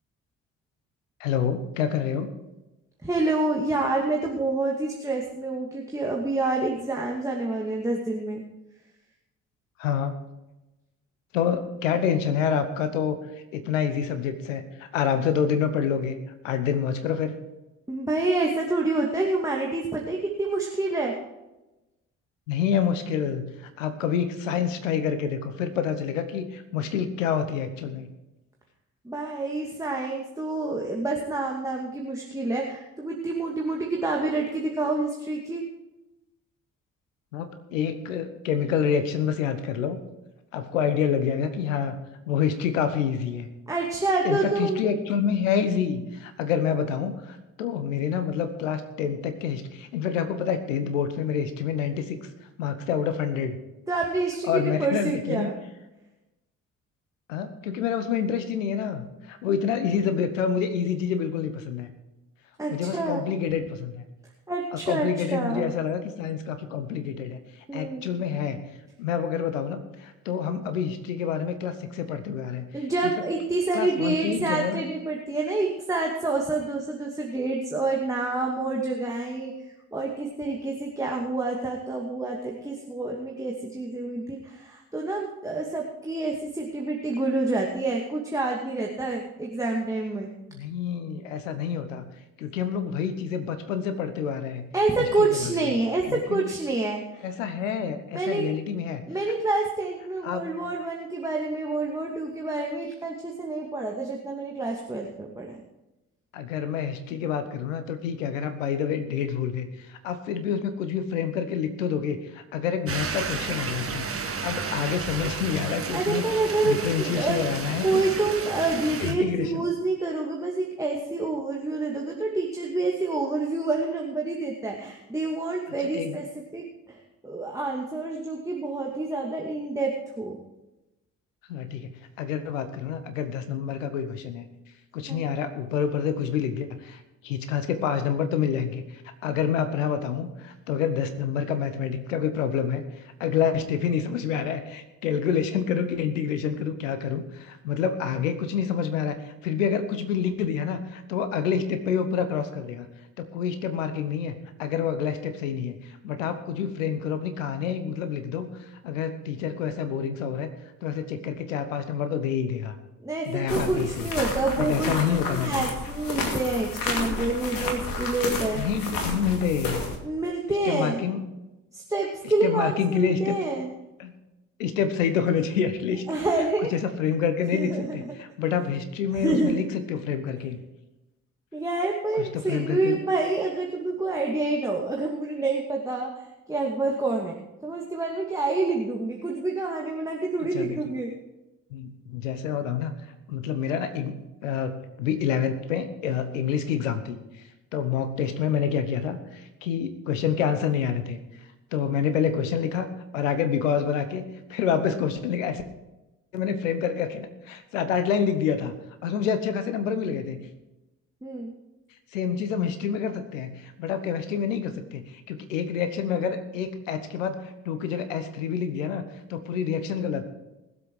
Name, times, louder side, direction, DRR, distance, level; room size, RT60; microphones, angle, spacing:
voice 1, 1.2-2.3 9.8-10.2 11.3-13.2 13.5-16.2 16.4-17.3 22.5-28.1 37.3-40.0 40.5-42.0 42.3-43.5 44.2-52.2 52.6-53.6 54.4-55.5 57.3-61.9 62.7-64.0 64.7-72.7 73.0-73.1 73.7-74.8 90.5-92.1 92.4-94.7 95.0-95.7 96.1-96.4 97.2-99.1 100.2-100.5 106.3-116.3 116.6-118.0 119.0-119.6 125.9-126.2 131.5-134.5 134.9-152.9 153.2-160.5 160.8-162.8 163.3-164.1 164.6-165.6 168.5-169.8 170.6-171.2 172.4-173.4 174.0-174.1 174.6-176.0 176.7-180.6 182.2-183.0 190.4-190.9 191.7-192.9 193.3-197.2 197.7-205.6 206.3-208.8 209.0-210.5 212.1-219.0 219.3-220.2, left 7 dB, 80° left, 9 dB, 1.1 m, -28 dB
voice 2, 3.0-8.4 17.9-21.1 29.0-35.6 43.7-44.8 53.9-55.5 62.6-63.3 64.5-65.7 67.7-68.2 72.7-79.5 79.9-90.3 94.7-97.2 98.1-98.5 99.1-105.6 115.9-117.4 117.8-126.2 126.5-127.0 127.2-130.4 135.1-135.2 163.0-168.6 170.0-171.0 171.7-173.7 176.1-176.7 177.5-178.0 179.1-179.6 181.5-187.4 187.6-191.1 211.2-211.5, right 2 dB, 10° right, -1 dB, 2.3 m, -28 dB
sound 1, 112.9-119.1, right 5 dB, 35° right, 1.8 m, -32 dB
sound 2, 163.5-170.0, left 3 dB, 60° left, 2.5 m, -31 dB
20.5 x 7.6 x 4.7 m, 0.99 s
figure-of-eight pair, 45°, 38 cm